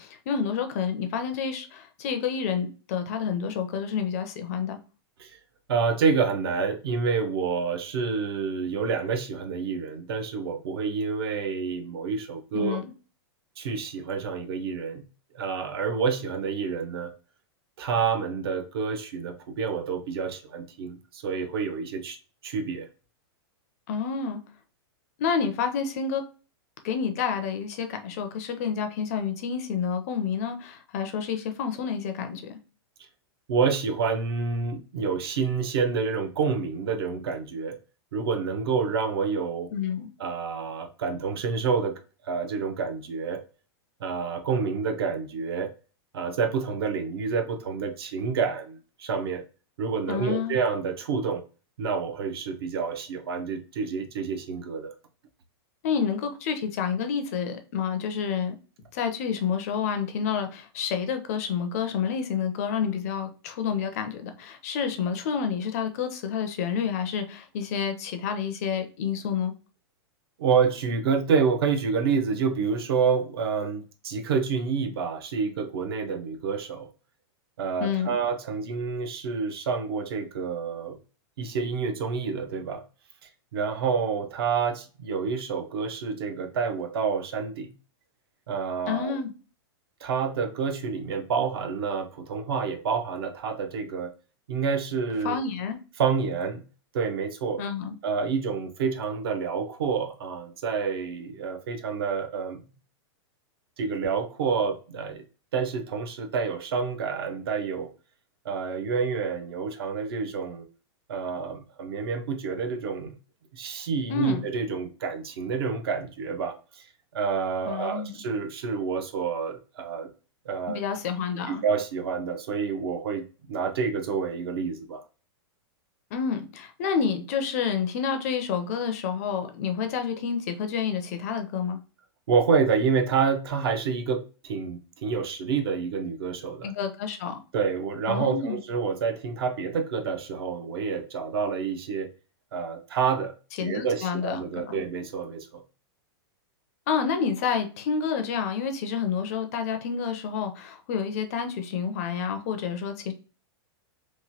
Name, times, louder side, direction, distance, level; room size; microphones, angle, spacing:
voice 1, 0.0-4.8 12.5-12.9 23.9-24.4 25.2-26.2 26.8-32.6 39.7-40.1 50.1-50.6 55.8-58.6 58.9-69.5 77.8-78.2 88.9-89.3 95.2-95.8 97.6-98.0 114.1-114.4 117.7-118.1 120.7-121.6 126.1-131.8 136.6-137.4 138.1-138.6 143.6-144.8 146.9-153.1, left 6 dB, 35° left, 0.4 m, -29 dB
voice 2, 5.7-12.8 13.6-15.0 15.3-17.1 17.8-22.2 22.4-22.9 33.5-37.8 38.1-39.7 40.2-42.0 42.2-43.4 44.0-45.7 46.1-49.4 49.8-51.4 51.8-54.9 70.4-76.9 77.6-81.0 81.4-82.8 83.5-87.7 88.5-89.2 90.0-94.1 94.5-95.4 96.0-96.6 96.9-97.6 98.0-102.6 103.8-105.2 105.5-107.9 108.4-110.7 111.1-113.1 113.5-116.8 117.1-120.1 120.5-120.8 121.5-123.2 123.5-125.0 132.3-136.7 137.5-142.1 142.5-143.3 143.6-145.6, right 5 dB, 60° right, 0.6 m, -28 dB
2.9 x 2.2 x 2.7 m
supercardioid pair, 170°, 14 cm